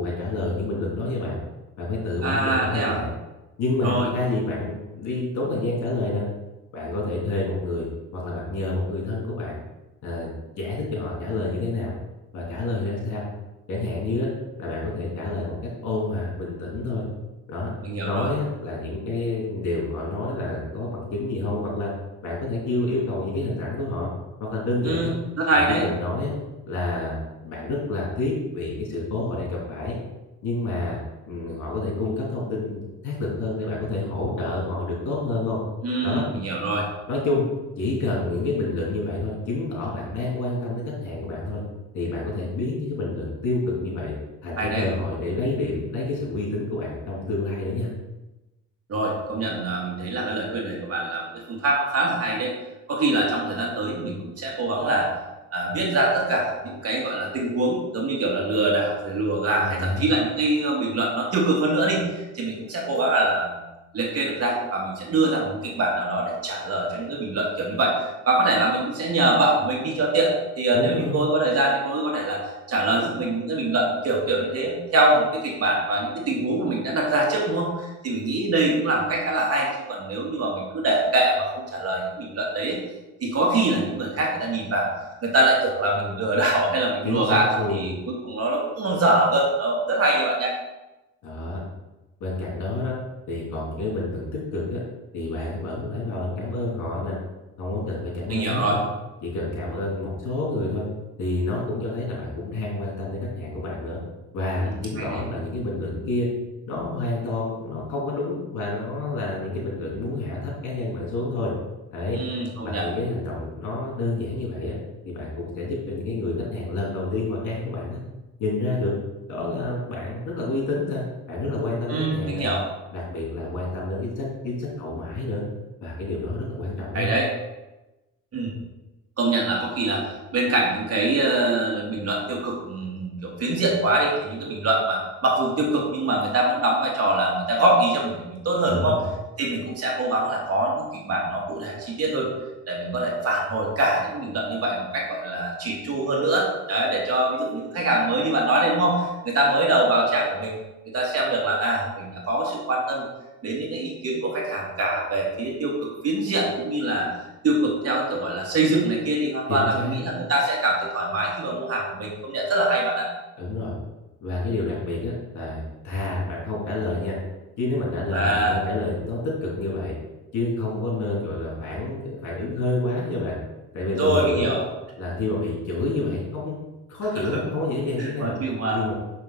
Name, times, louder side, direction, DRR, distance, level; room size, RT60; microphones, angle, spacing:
voice 1, 0.0-1.4 1.8-3.1 3.6-6.2 6.7-7.9 8.1-9.6 10.0-11.9 12.3-13.2 13.7-14.3 14.6-17.0 17.5-17.7 18.0-21.9 22.2-24.1 24.4-25.1 25.5-26.3 26.7-30.0 30.4-31.0 31.2-35.6 36.0-36.2 37.1-37.5 37.8-41.6 41.9-44.2 44.4-47.9 59.6-60.1 70.7-71.2 87.0-87.9 91.2-91.6 92.2-92.9 93.3-94.8 95.1-97.2 97.6-98.8 99.2-100.8 101.2-104.0 104.3-106.3 106.7-111.5 111.9-112.2 112.6-114.7 115.0-118.0 118.4-118.9 119.3-122.4 122.9-125.4 125.8-127.1 138.6-139.0 159.5-160.0 163.4-163.7 164.2-167.2 167.6-170.0 170.3-173.3 173.7-174.5 175.0-176.6 176.9-178.3 178.7-178.9, left 2 dB, 80° left, -4 dB, 2.7 m, -28 dB
voice 2, 2.2-3.0 3.8-4.1 17.8-18.3 24.8-25.1 25.4-25.9 35.8-36.9 44.6-44.8 48.9-52.5 52.9-55.1 55.5-63.7 63.9-67.9 68.3-72.4 72.7-82.8 83.2-90.5 98.3-98.8 104.7-105.2 112.1-112.9 121.9-122.6 126.9-127.3 128.3-128.6 129.2-130.0 130.3-139.0 139.4-142.3 142.7-150.6 150.9-153.1 153.4-157.1 157.4-163.1 168.1-168.6 174.0-174.6 177.2-177.4 178.0-178.8, right 2 dB, 50° right, -2 dB, 2.1 m, -24 dB
6.6 x 5.8 x 4.0 m, 1.0 s
cardioid pair, 90°, 30 cm